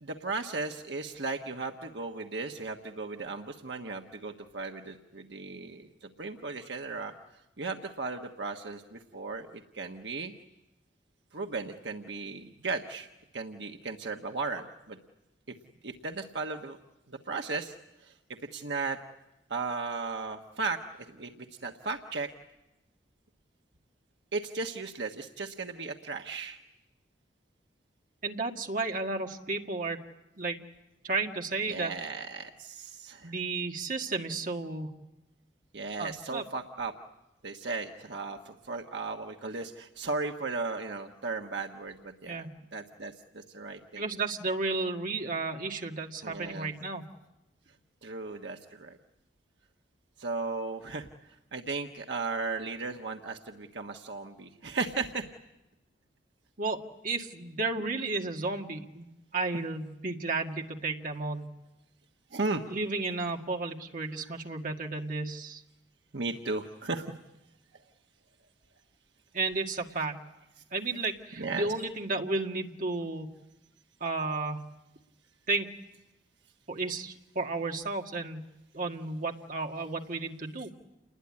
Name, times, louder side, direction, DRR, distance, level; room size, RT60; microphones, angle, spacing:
voice 1, 0.0-7.1 7.6-10.3 11.3-13.1 13.3-15.0 15.8-16.8 17.1-18.1 18.5-19.0 19.5-20.8 21.1-22.3 24.3-26.6 31.7-33.3 35.7-36.9 37.4-42.5 42.7-44.1 46.2-46.7 48.0-49.0 50.2-55.3 62.3-62.6 64.2-64.3 66.1-67.2 71.4-71.7, right 3 dB, 70° right, 4 dB, 1.3 m, -36 dB
voice 2, 28.2-30.0 30.4-30.6 31.0-31.9 33.2-34.9 36.0-36.4 42.3-42.5 44.0-47.1 56.6-59.1 59.3-61.5 62.7-65.6 69.3-70.2 70.7-73.3 74.0-74.7 75.5-75.7 76.7-78.4 78.7-80.7, right 3 dB, 45° right, 2 dB, 1.9 m, -33 dB
29.0 x 21.0 x 9.7 m, 0.96 s
head